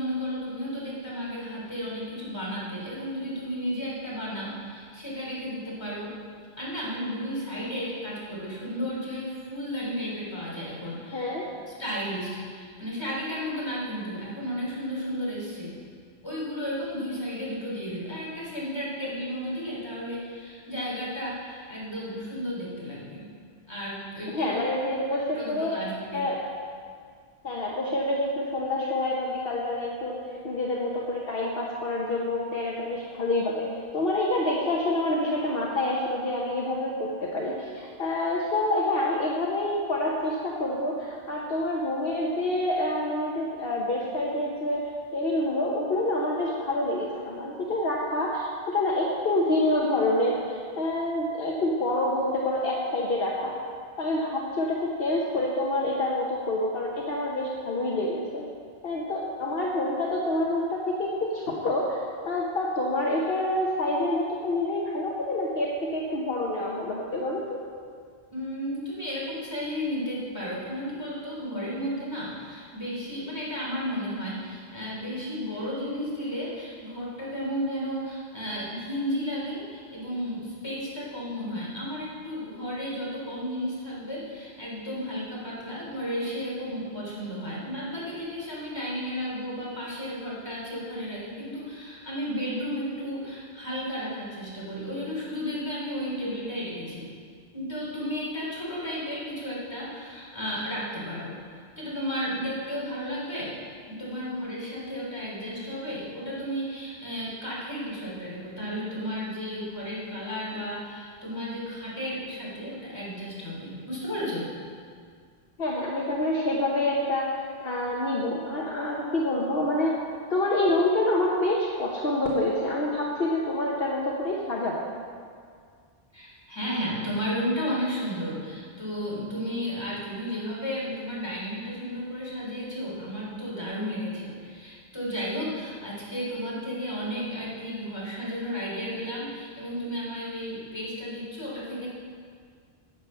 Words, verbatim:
মনে করো তুমিও তো দেখতাম আগে হাতে অনেক কিছু বানাতে, এরকম যদি তুমি নিজে একটা বানাও সেটা রেখে দিতে পারো। আর না দুই সাইডে কাজ করবে, সুন্দর যে ফুলদানি টাইপের পাওয়া যায় এখন, স্টাইলিশ, মানে শাড়িটার মতো না কিন্তু এখন অনেক সুন্দর সুন্দর এসছে, ওইগুলো এরকম দুই সাইডে দুটো দিয়ে দেবে। আর একটা সেন্টার টেবিল মতো দিলে তাহলে জায়গাটা একদম সুন্দর দেখতে লাগবে। আর সন্ধ্যার সময় বিকালবেলা একটু নিজেদের মতো করে টাইম পাস করার জন্য জায়গাটা বেশ ভালোই হবে। তোমার এটা দেখে আসলে আমার বিষয়টা মাথায় আসলো যে আমি এভাবে করতে পারি। তো হ্যাঁ আমি এভাবেই করার চেষ্টা করবো। আর তোমার রুমের যে বেড সাইডের যে টেবিলগুলো ওগুলো না আমার বেশ ভালো লেগেছে। আমার যেটা রাখা ওটা না একটু ভিন্ন ধরনের, একটু বড় বলতে পারো এক সাইডে রাখা। আমি ভাবছি ওটাকে চেঞ্জ করে তোমার এটার মতো করবো, কারণ এটা আমার বেশ ভালোই লেগেছে। তো আমার রুমটা তো তোমার রুমটা থেকে একটু ছোট, তা তোমার এটার সাইজের মতো নিলেই ভালো হবে নাকি এর থেকে একটু বড় নেওয়া ভালো হবে বলো তো? তুমি এরকম সাইজের নিতে পারো, কারণ কি বলতো ঘরের মধ্যে না বেশি, মানে এটা আমার মনে হয় বেশি বড় জিনিস দিলে ঘরটা কেমন যেন ঘিঞ্জি লাগে এবং স্পেসটা কম মনে হয়। আমার একটু ঘরে যত কম জিনিস থাকবে একদম হালকা পাতলা ঘরে সেরকম পছন্দ হয়। বাদ বাকি জিনিস আমি ডাইনিংয়ে রাখবো বা পাশের ঘরটা আছে ওখানে রাখি, কিন্তু আমি বেডরুম একটু হালকা রাখার চেষ্টা করি, ওই জন্য শুধু দেখবে আমি ওই টেবিলটাই রেখেছি। তো তুমি একটা ছোট টাইপের কিছু একটা রাখতে পারো যেটা তোমার দেখতেও ভালো লাগবে, তোমার ঘরের সাথে ওটা অ্যাডজাস্ট হবে। ওটা তুমি কাঠের কিছু একটা রাখবে, তাহলে তোমার যে ঘরের কালার বা তোমার যে খাটের সাথে ওটা অ্যাডজাস্ট হবে। বুঝতে পারছো? হ্যাঁ আমি তাহলে সেভাবে একটা নিব। আর আর কি বলবো, মানে তোমার এই রুমটা না আমার বেশ পছন্দ হয়েছে। আমি ভাবছি যে তোমার এটার মতো করে সাজাবো। হ্যাঁ হ্যাঁ তোমার রুমটা অনেক সুন্দর। তো তুমি আর তুমি যেভাবে তোমার ডাইনিংটা সুন্দর করে সাজিয়েছো আমার তো দারুণ লেগেছে। তো যাই হোক আজকে তোমার থেকে অনেক আর কি ঘর সাজানোর আইডিয়া পেলাম, এবং তুমি আমার এই পেজটা দিচ্ছ ওটা থেকে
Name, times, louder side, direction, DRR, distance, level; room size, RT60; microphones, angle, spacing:
voice 1, 0.0-6.1 6.6-11.3 11.8-15.7 16.2-23.3 23.7-24.7 25.3-26.3 68.3-97.1 97.5-101.4 101.7-103.5 103.9-114.5 118.6-118.7 126.1-141.9, equal, 25° left, -6 dB, 3.3 m, -33 dB
voice 2, 11.1-11.5 24.3-25.8 26.1-26.4 27.4-30.2 30.4-33.7 33.9-44.8 45.1-53.5 54.0-58.4 58.8-67.6 115.6-117.3 117.6-119.9 120.3-124.8, left 1 dB, 65° left, -3 dB, 1.3 m, -27 dB
11.5 x 8.4 x 5.5 m, 2.1 s
omnidirectional pair, 1.1 m